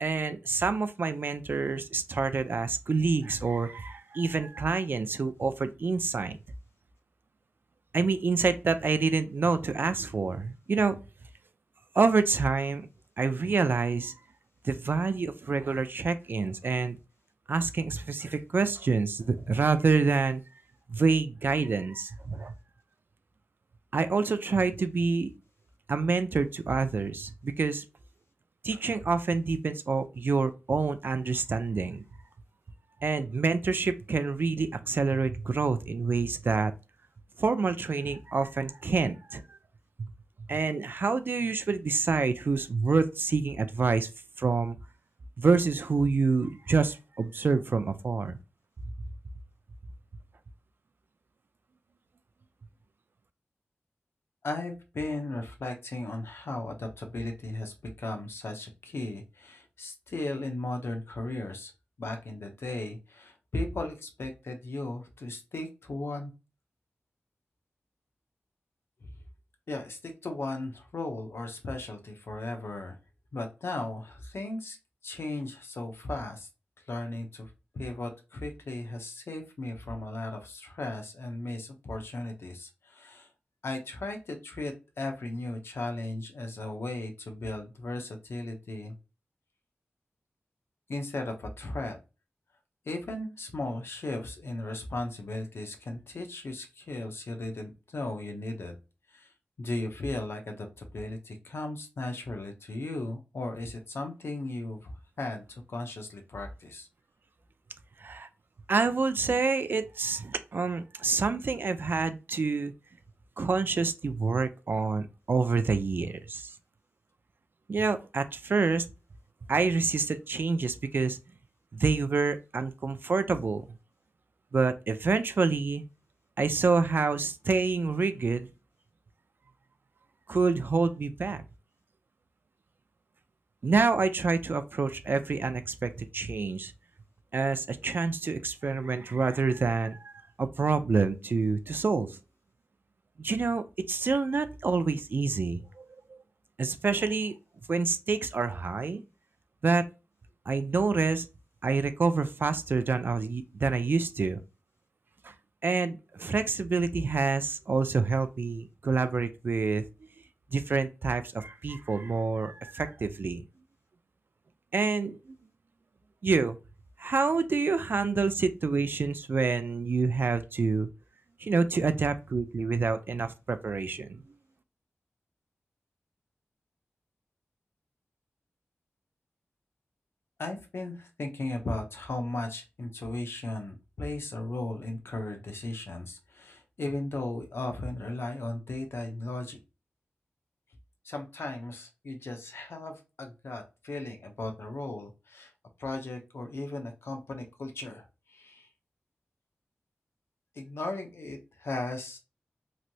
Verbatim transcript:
And some of my mentors started as colleagues or even clients who offered insight. I mean, insight that I didn't know to ask for. You know, over time, I realized the value of regular check ins and asking specific questions th- rather than vague guidance. I also try to be a mentor to others because teaching often deepens o- your own understanding. And mentorship can really accelerate growth in ways that formal training often can't. And how do you usually decide who's worth seeking advice from versus who you just observe from afar? I've been reflecting on how adaptability has become such a key still in modern careers. Back in the day, people expected you to stick to one yeah, stick to one role or specialty forever. But now things change so fast. Learning to pivot quickly has saved me from a lot of stress and missed opportunities. I try to treat every new challenge as a way to build versatility instead of a threat. Even small shifts in responsibilities can teach you skills you didn't know you needed. Do you feel like adaptability comes naturally to you, or is it something you've had to consciously practice? I would say it's um, something I've had to consciously work on over the years. You know, at first, I resisted changes because they were uncomfortable, but eventually, I saw how staying rigid could hold me back. Now I try to approach every unexpected change as a chance to experiment rather than a problem to, to solve. You know, it's still not always easy, especially when stakes are high, but I notice I recover faster than I, than I used to. And flexibility has also helped me collaborate with different types of people more effectively. And you, how do you handle situations when you have to, you know, to adapt quickly without enough preparation? I've been thinking about how much intuition plays a role in career decisions, even though we often rely on data and logic. Sometimes you just have a gut feeling about a role, a project, or even a company culture. Ignoring it has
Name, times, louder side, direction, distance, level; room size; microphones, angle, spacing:
voice 1, 0.0-6.4 7.9-11.0 12.0-12.9 13.2-14.1 14.6-17.0 17.5-20.4 20.9-22.5 23.9-25.3 25.9-27.8 28.6-32.0 33.0-36.7 37.4-39.4 40.0-40.1 40.5-44.1 44.4-44.8 45.4-48.4 108.0-108.3 108.7-112.7 113.4-116.6 117.7-118.8 119.5-121.2 121.7-123.6 124.5-125.8 126.4-128.5 130.3-131.4 133.6-136.7 137.3-142.2 143.2-145.8 146.6-147.3 147.7-149.0 149.6-149.8 150.5-151.3 151.6-154.4 155.2-155.3 155.6-159.9 160.5-163.4 164.7-165.2 166.2-166.6 167.0-170.9 171.4-174.2, right 4 dB, 55° right, 0.3 m, -27 dB
voice 2, 54.4-61.7 62.0-66.3 69.0-69.1 69.7-73.0 73.3-74.8 75.0-76.5 76.9-83.3 83.6-89.0 90.9-92.0 92.8-98.8 99.1-99.3 99.6-106.9 180.4-189.6 191.0-195.5 195.8-198.7 200.5-202.2, left 2 dB, 75° left, 0.6 m, -36 dB
3.1 x 2.6 x 2.6 m
wide cardioid pair, 105°, 4 cm